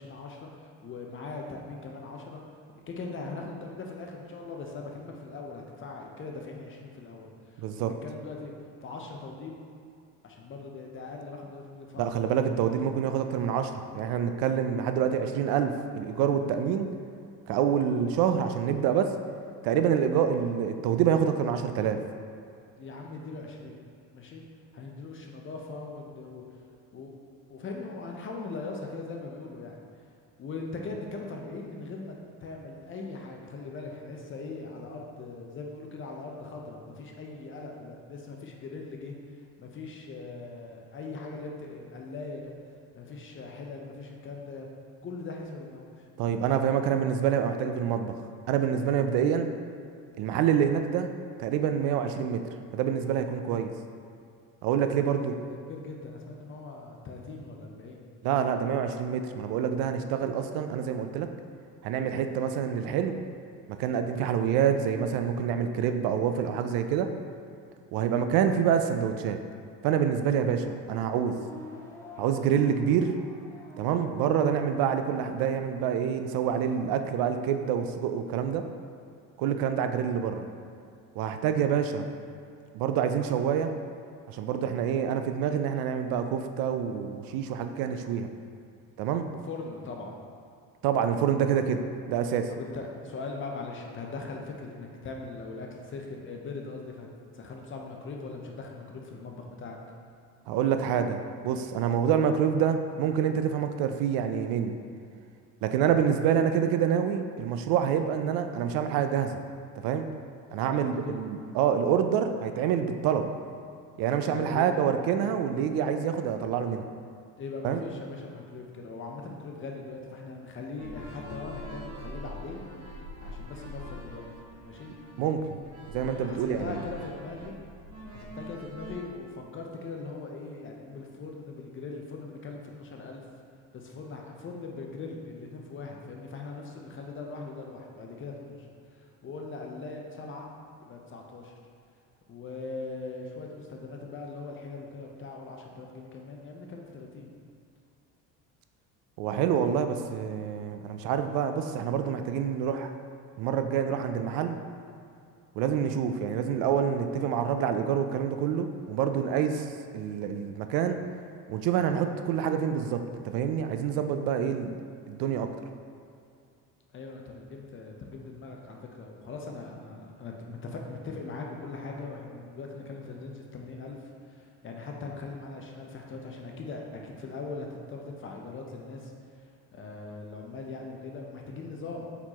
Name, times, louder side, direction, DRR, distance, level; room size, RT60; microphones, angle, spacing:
voice 1, 0.0-2.4 2.9-8.5 8.8-9.6 10.2-12.8 22.8-23.8 24.1-24.4 24.7-26.4 26.9-27.1 27.5-29.8 30.4-32.2 32.4-42.5 42.9-44.7 45.0-46.0 55.1-58.1 89.4-90.2 92.5-97.1 97.3-99.8 110.7-111.2 114.2-114.8 117.4-122.7 123.2-124.3 124.6-124.9 126.1-127.6 128.1-133.2 133.7-140.5 140.8-141.5 142.3-147.3 166.9-179.1 179.7-182.1, left 3 dB, 30° left, 1 dB, 0.7 m, -40 dB
voice 2, 7.6-7.9 12.0-16.9 17.5-19.1 19.6-22.0 46.2-48.2 48.5-49.5 50.2-51.1 51.4-52.4 52.7-53.7 54.6-55.3 58.2-61.3 61.8-63.2 63.8-67.1 67.9-69.4 69.8-71.3 72.2-73.1 73.8-78.6 79.4-80.5 81.2-82.1 82.7-83.7 84.3-88.3 89.0-89.3 90.8-91.8 92.1-92.5 100.5-104.7 105.6-109.4 109.8-110.1 110.5-113.3 114.0-116.8 117.6-117.8 125.2-125.6 125.9-126.8 149.2-152.9 153.4-154.6 155.6-159.7 159.9-161.0 161.5-164.8 165.1-165.5, right 8 dB, 65° right, 8 dB, 0.5 m, -27 dB
sound 1, 71.2-75.6, left 1 dB, 10° left, 0.3 m, -47 dB
sound 2, 120.8-129.0, equal, 50° right, 1.4 m, -44 dB
4.3 x 4.0 x 2.9 m, 2.4 s
supercardioid pair, 90°, 39 cm